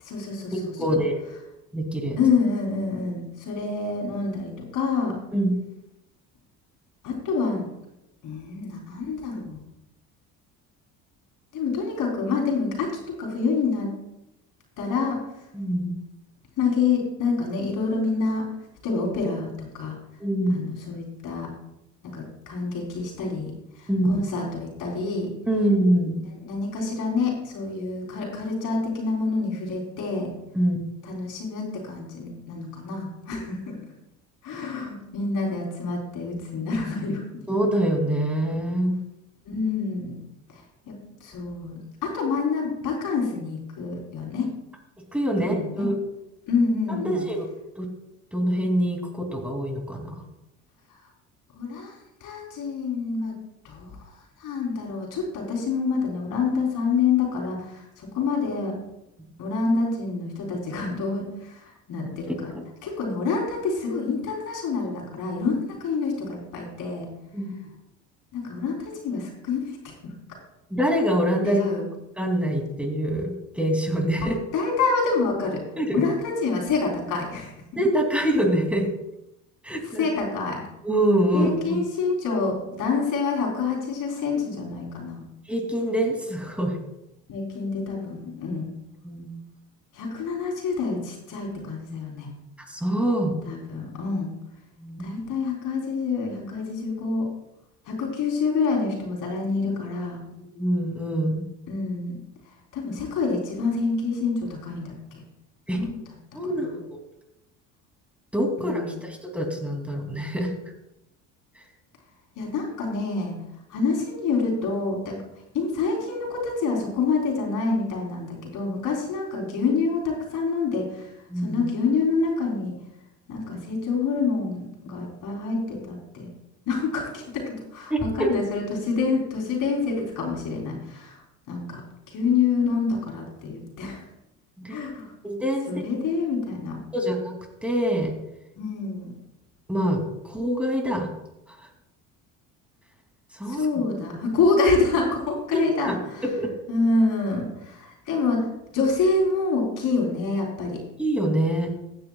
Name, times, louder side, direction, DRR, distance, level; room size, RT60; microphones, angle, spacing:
voice 1, 0.0-0.9 2.2-5.2 7.0-7.7 8.2-9.6 11.5-13.9 14.8-15.2 16.6-18.5 18.8-19.5 19.7-20.0 20.5-21.5 22.1-23.5 23.8-25.3 26.2-30.3 31.1-33.8 34.4-37.2 39.5-40.1 40.9-44.5 45.4-45.9 46.5-47.2 51.5-51.9 52.2-53.4 53.6-54.0 54.4-58.8 59.4-62.5 62.8-67.1 68.3-69.7 70.0-70.1 71.4-71.8 74.5-75.6 75.9-77.5 80.0-80.6 81.3-85.2 87.3-88.7 89.9-92.3 93.5-94.3 95.0-97.3 97.9-100.2 101.7-102.2 102.7-105.2 105.7-106.0 106.4-106.8 108.6-109.0 112.4-113.4 113.7-115.2 115.5-121.1 121.4-122.7 123.3-126.3 126.7-131.2 131.5-131.8 132.1-134.0 134.7-135.1 135.7-136.8 138.6-139.1 143.5-146.0 146.7-150.8, left 4 dB, 65° left, -1 dB, 3.8 m, -27 dB
voice 2, 0.8-1.2 1.7-2.2 5.3-5.5 15.5-15.9 20.2-20.6 23.9-24.1 25.5-26.2 30.5-30.8 33.3-33.4 37.5-39.0 45.1-46.0 46.9-47.4 47.7-47.9 48.3-50.1 62.5-62.6 67.3-67.6 70.7-71.6 72.2-74.4 75.8-76.0 77.8-78.9 79.6-80.1 80.8-81.8 85.5-86.7 89.0-89.4 92.7-93.4 94.8-95.1 100.4-101.5 105.7-105.8 106.3-107.0 108.3-110.5 121.3-121.6 127.9-128.3 134.6-134.8 135.2-135.7 136.9-137.3 137.6-138.1 139.7-141.1 141.5-141.6 143.3-143.8 145.5-146.0 146.2-146.5 151.0-151.7, right 1 dB, 5° right, 2 dB, 2.7 m, -25 dB
15.5 x 9.7 x 2.4 m, 0.87 s
supercardioid pair, 90°, 34 cm